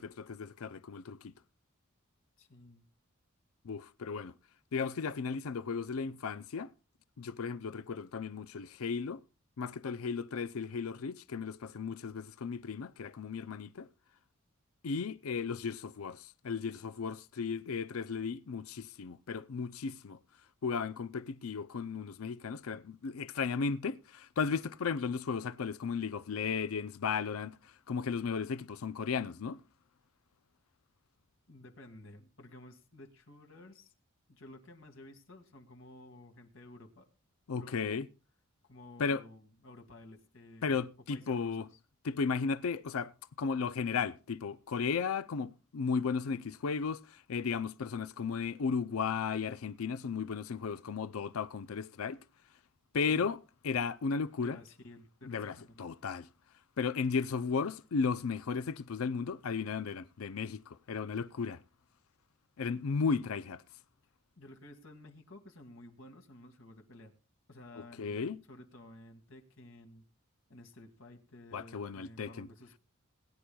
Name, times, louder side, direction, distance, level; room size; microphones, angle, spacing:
voice 1, 0.0-1.3 3.6-4.3 4.7-6.7 7.2-9.2 9.6-13.9 14.8-20.2 20.6-29.6 37.5-38.1 39.0-39.2 40.6-41.7 42.0-43.1 43.4-52.2 52.9-53.4 53.6-54.6 55.3-56.3 56.8-61.6 62.6-63.6 67.7-68.4 71.5-72.5, left 5 dB, 80° left, 0.5 m, -35 dB
voice 2, 2.4-2.8 31.5-33.9 34.3-37.1 37.6-38.0 38.6-40.8 41.1-41.8 53.0-53.3 54.4-55.8 64.4-67.1 67.5-70.0 70.5-72.8, left 1 dB, 65° left, 2.0 m, -53 dB
21.5 x 10.0 x 2.3 m
head